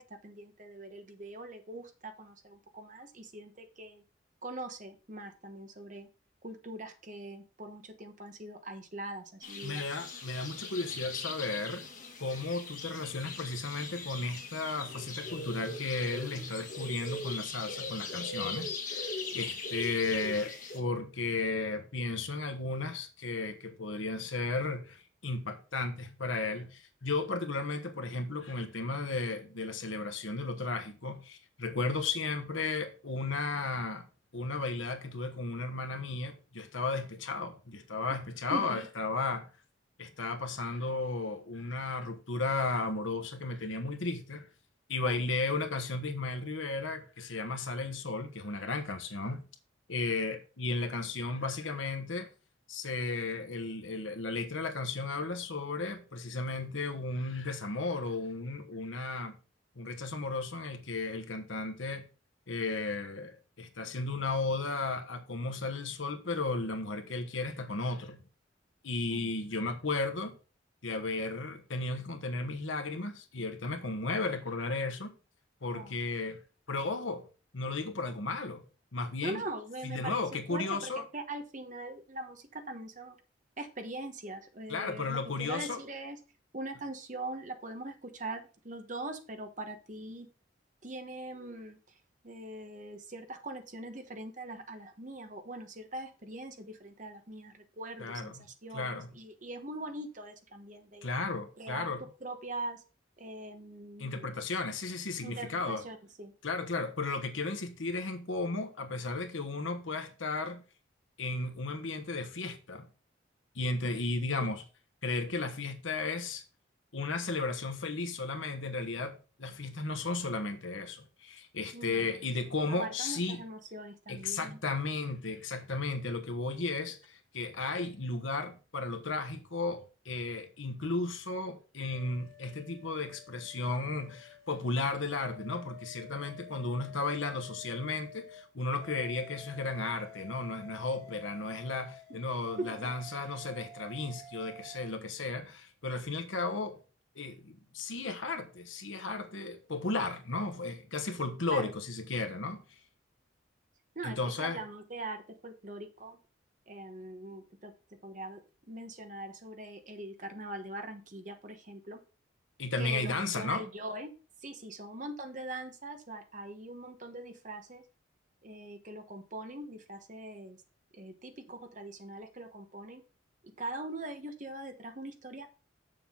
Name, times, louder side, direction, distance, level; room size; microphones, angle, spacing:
voice 1, 0.0-4.0 4.4-6.1 6.4-9.8 38.5-38.9 45.0-45.2 69.1-69.3 75.7-76.0 79.2-80.2 80.5-83.2 83.6-86.2 86.5-90.3 90.8-92.0 92.2-101.1 101.6-102.8 103.2-104.3 105.2-106.3 114.4-114.5 121.7-122.3 122.7-124.6 142.6-142.9 151.5-151.7 153.9-156.2 156.7-157.7 158.0-158.4 158.7-162.0 162.8-164.1 164.4-167.8 168.4-170.6 170.9-173.0 173.4-175.7, right 2 dB, 40° right, 1.2 m, -42 dB
sound 1, 9.4-20.8, left 3 dB, 40° left, 1.5 m, -40 dB
voice 2, 9.6-11.9 12.2-34.1 34.3-39.5 40.0-44.5 44.9-49.5 49.9-52.3 52.7-59.4 59.8-62.1 62.5-68.2 68.8-70.4 70.8-75.1 75.6-76.4 76.7-77.3 77.5-78.7 78.9-79.4 79.8-81.0 84.7-85.8 98.0-98.4 98.7-99.1 101.0-102.0 104.0-105.8 106.4-110.6 111.2-112.9 113.5-114.6 115.0-116.4 116.9-123.4 124.1-146.8 147.2-152.6 154.0-154.6 162.6-163.6, left 3 dB, 80° left, 1.2 m, -34 dB
sound 2, 131.9-134.7 135.1-138.4 138.8-144.9, left 3 dB, 20° left, 2.8 m, -51 dB
7.2 x 6.9 x 3.8 m
head